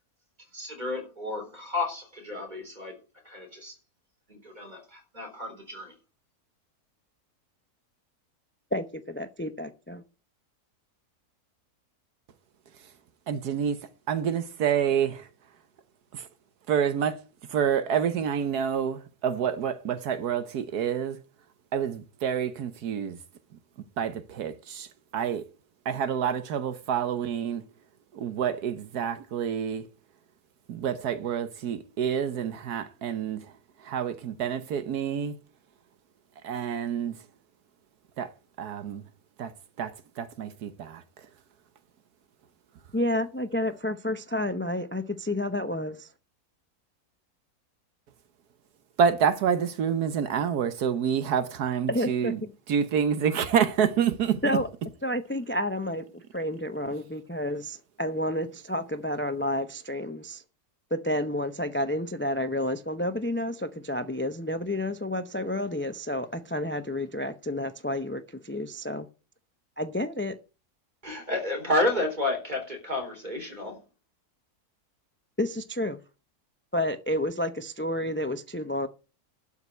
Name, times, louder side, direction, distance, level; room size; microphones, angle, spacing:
voice 1, 0.5-3.0 3.2-3.7 4.3-5.9 71.0-73.8, left 2 dB, 25° right, 4.1 m, -31 dB
voice 2, 8.7-10.0 42.9-46.1 51.9-52.3 54.4-54.7 55.0-56.0 56.3-60.4 60.9-69.1 69.8-70.4 75.4-76.0 76.7-78.9, left 1 dB, 15° left, 0.4 m, -30 dB
voice 3, 13.3-13.8 14.1-15.3 16.1-16.3 16.7-17.2 17.5-21.2 21.7-23.2 24.0-24.9 25.1-25.4 25.8-27.6 28.1-29.8 30.7-33.5 33.8-35.4 36.4-37.2 38.2-38.3 38.6-39.0 39.4-39.5 39.8-41.0 49.0-52.4 52.7-54.4, right 8 dB, 80° right, 1.5 m, -28 dB
12.0 x 5.8 x 8.2 m
omnidirectional pair, 1.6 m